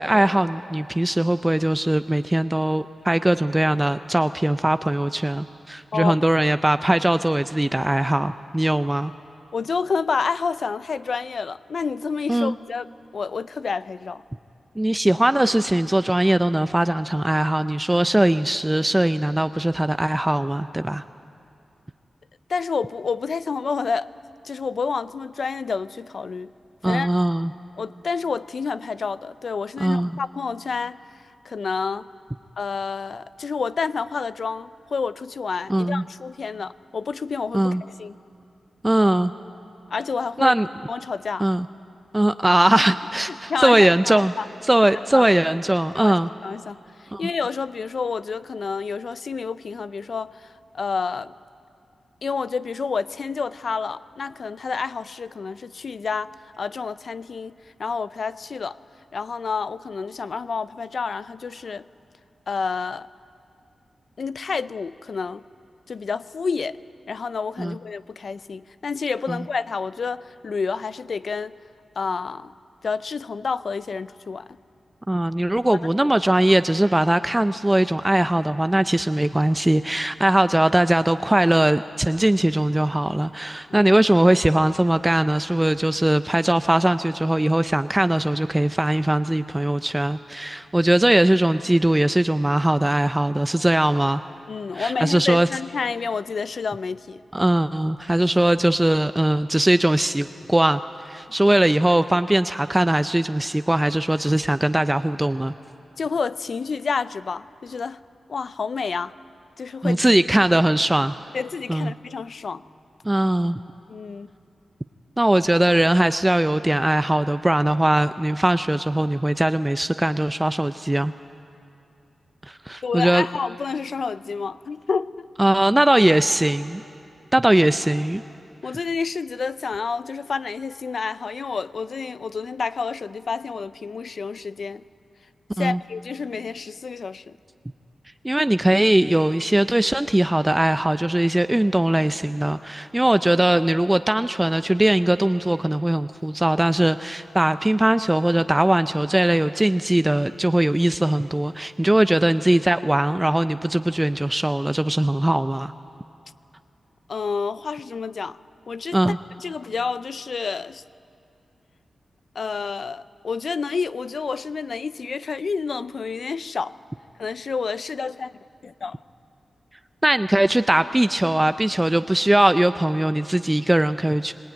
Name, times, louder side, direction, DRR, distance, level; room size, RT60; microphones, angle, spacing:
voice 1, 0.0-9.1 12.3-12.5 14.8-21.0 26.8-27.5 29.8-30.1 35.7-36.0 37.5-37.8 38.8-39.3 40.4-40.7 41.4-41.7 42.1-44.3 44.6-46.3 47.1-47.2 67.6-67.8 69.3-69.4 75.1-94.2 94.7-95.5 97.3-105.5 109.8-111.1 111.7-111.9 113.0-113.6 115.2-121.1 122.5-123.3 125.4-126.8 127.3-128.2 135.6-135.8 138.2-155.7 158.9-159.2 170.0-174.3, right 1 dB, 15° right, 11 dB, 0.5 m, -20 dB
voice 2, 9.5-12.9 13.1-14.2 22.5-24.1 24.4-26.5 26.9-27.1 27.8-31.0 31.4-32.1 32.6-38.2 39.9-40.6 40.9-41.5 43.5-44.5 45.1-45.3 45.9-46.8 47.2-51.3 52.2-58.8 59.1-61.8 62.5-63.1 64.2-65.4 65.9-66.8 67.1-71.5 72.0-72.5 72.8-74.5 75.6-76.1 83.7-83.9 94.5-97.2 106.0-108.0 108.3-109.1 109.6-110.0 111.3-112.6 113.9-114.3 122.8-125.3 128.6-134.8 135.5-137.4 157.1-158.4 158.7-159.0 159.4-160.8 162.3-166.7 167.2-168.3 168.6-169.0, left 5 dB, 65° left, 15 dB, 0.5 m, -29 dB
25.0 x 18.5 x 9.2 m, 2.6 s
cardioid pair, 75°, 0 cm